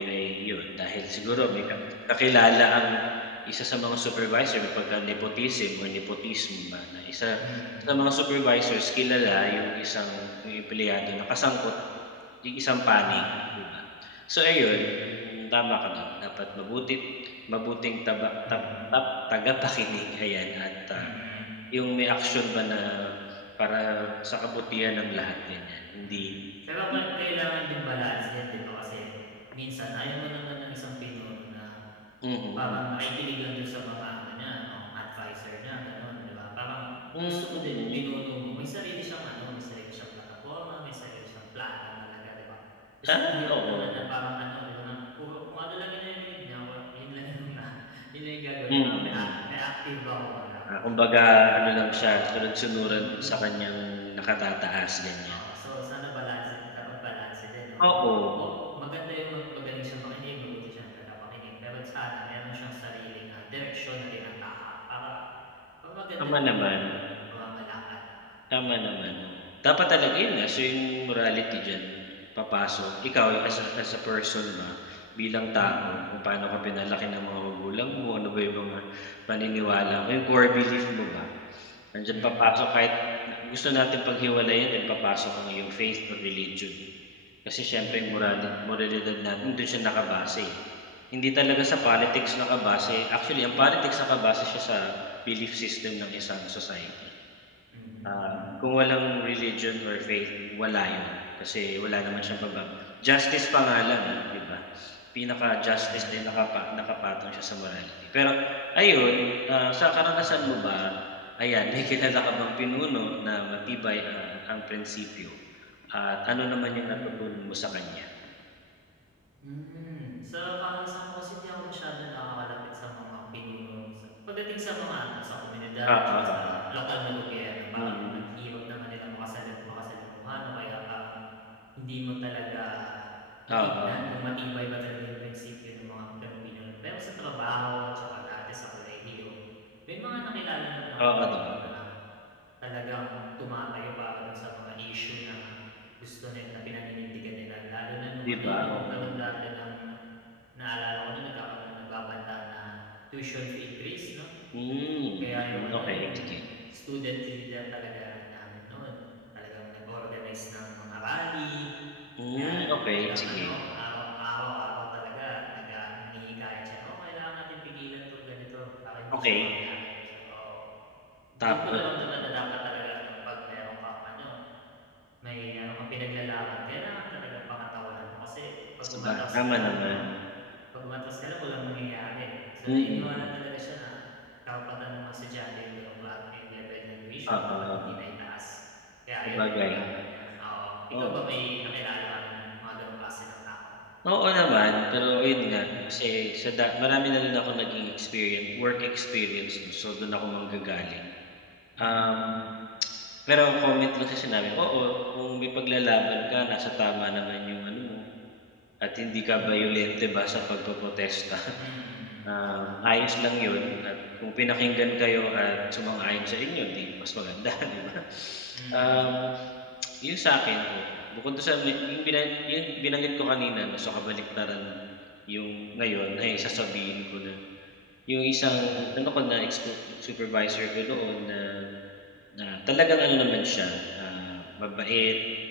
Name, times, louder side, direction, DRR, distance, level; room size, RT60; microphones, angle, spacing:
voice 1, 0.0-1.6 2.1-3.0 3.4-7.4 7.9-11.7 12.4-13.2 13.6-17.0 17.5-18.7 18.9-19.0 19.3-21.1 21.7-23.1 23.6-26.3 32.2-32.8 37.1-38.0 43.0-43.9 48.7-49.3 50.7-55.4 57.8-58.3 66.2-66.9 68.5-72.0 72.4-82.9 83.3-86.7 87.5-90.6 91.1-95.0 95.3-97.1 98.0-102.7 103.0-108.5 108.7-111.0 111.4-115.4 115.9-118.1 125.9-126.6 127.8-128.2 133.5-134.0 141.0-141.5 148.2-149.1 154.5-156.4 162.2-163.5 169.2-169.5 171.4-171.8 178.9-180.1 182.7-183.1 187.3-188.0 189.2-189.8 190.9-191.1 194.0-201.1 201.8-202.4 203.3-208.1 208.8-211.5 212.3-213.9 214.2-219.5 220.0-224.8 225.3-227.4 228.1-231.7 232.3-235.1, left 3 dB, 50° left, 3 dB, 1.3 m, -27 dB
voice 2, 1.3-1.8 7.4-7.9 13.0-13.4 14.7-15.1 18.5-18.8 20.9-21.5 26.0-29.1 29.5-31.8 32.6-37.0 37.2-42.6 43.0-52.3 52.9-53.4 55.3-65.2 65.8-68.7 75.6-75.9 82.1-82.5 87.8-88.3 91.7-92.0 97.7-98.5 102.0-102.5 105.8-106.2 110.2-110.5 116.6-117.2 119.4-123.9 124.3-131.2 131.8-133.1 133.5-139.3 139.9-142.0 142.6-145.6 146.0-150.0 150.5-152.8 153.1-154.3 155.2-159.0 159.3-161.7 162.3-170.6 171.3-174.4 175.2-180.0 180.7-184.1 184.5-188.6 189.1-193.8 195.7-196.0 201.7-202.5 209.4-209.8 211.5-212.9 218.5-218.9 228.5-228.8, right 1 dB, 80° right, -5 dB, 4.1 m, -37 dB
20.5 x 13.0 x 4.5 m, 2.4 s
head